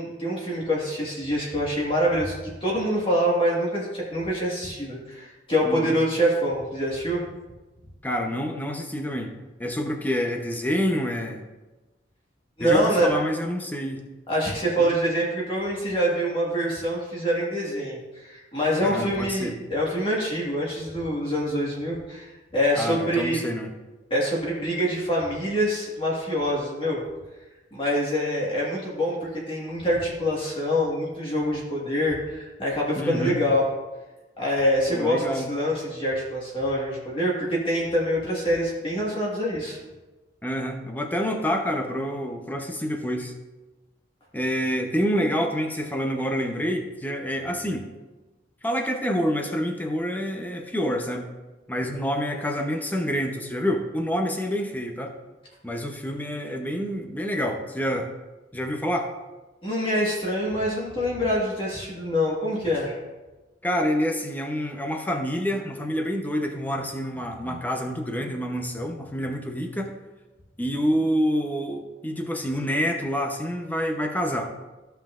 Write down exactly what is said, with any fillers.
Tem um filme que eu assisti esses dias que eu achei maravilhoso, que todo mundo falava, mas nunca tinha, nunca tinha assistido, que é O Poderoso Chefão. Você já assistiu? Cara, não, não assisti também. É sobre o que? É desenho? É... Eu já Não, ouvi falar, né? mas eu não sei. Acho que você falou de desenho porque provavelmente você já viu uma versão que fizeram em desenho. Mas é um Ah, pode filme, ser. é um filme antigo, antes do- dos anos dois mil. É Ah, então não sei sobre, não. é sobre briga de famílias mafiosas, meu. Mas é, é muito bom porque tem muita articulação, muito jogo de poder, aí acaba ficando Uhum. legal. É, você Pô, gosta desse legal. lance de articulação, jogo de poder? Porque tem também outras séries bem relacionadas a isso. Aham. Eu vou até anotar, cara, pra eu, pra eu assistir depois. É, tem um legal também que você falando agora, eu lembrei, que é, é, assim, fala que é terror, mas pra mim terror é, é pior, sabe? Mas o nome é Casamento Sangrento, você já viu? O nome sim é bem feio, tá? Mas o filme é, é bem, bem legal. Você já, já viu falar? Não me é estranho, mas eu não tô lembrado de ter assistido, não. Como que é? Cara, ele é assim, é, um, é uma família, uma família bem doida que mora assim numa, numa casa muito grande, numa mansão, uma família muito rica. E o e tipo assim, o neto lá assim vai vai casar.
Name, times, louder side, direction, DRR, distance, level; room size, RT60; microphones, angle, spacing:
voice 1, 0.0-7.2 12.6-13.1 14.3-23.4 24.1-27.0 27.7-33.6 34.4-39.8 59.6-63.0, equal, 30° left, -5 dB, 1.6 m, -25 dB
voice 2, 5.6-6.0 8.0-9.3 9.6-11.4 12.6-14.0 14.8-15.0 18.8-19.5 22.7-23.7 33.0-33.4 34.9-35.5 40.4-43.3 44.3-47.8 48.6-51.3 51.7-55.1 55.6-58.1 58.5-59.1 63.6-69.9 70.6-74.5, equal, 10° left, 3 dB, 0.7 m, -27 dB
14.0 x 5.6 x 2.5 m, 1.2 s
head